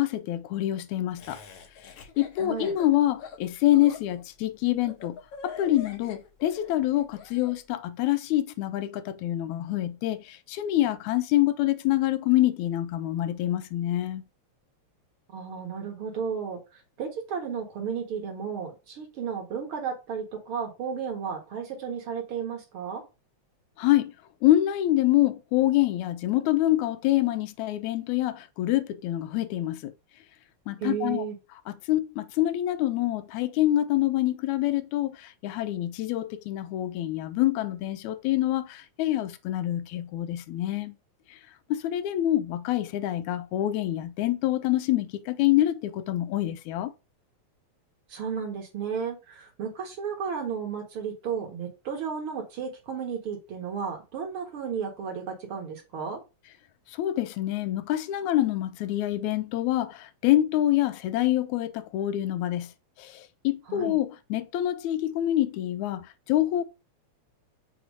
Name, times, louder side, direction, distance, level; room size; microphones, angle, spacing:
voice 1, 0.0-1.4 2.2-5.2 5.4-14.2 23.8-24.1 24.4-29.9 30.7-31.2 31.9-41.0 41.3-41.4 41.7-46.9 56.9-62.7 63.0-66.6, left 14 dB, 85° left, 2.0 m, -26 dB
Laughter, 1.2-7.5, left 5 dB, 65° left, 1.7 m, -44 dB
voice 2, 2.4-2.7 15.3-23.0 30.8-31.4 48.1-56.2 63.7-64.0, right 6 dB, 50° right, 2.1 m, -33 dB
6.4 x 2.9 x 5.4 m
omnidirectional pair, 3.3 m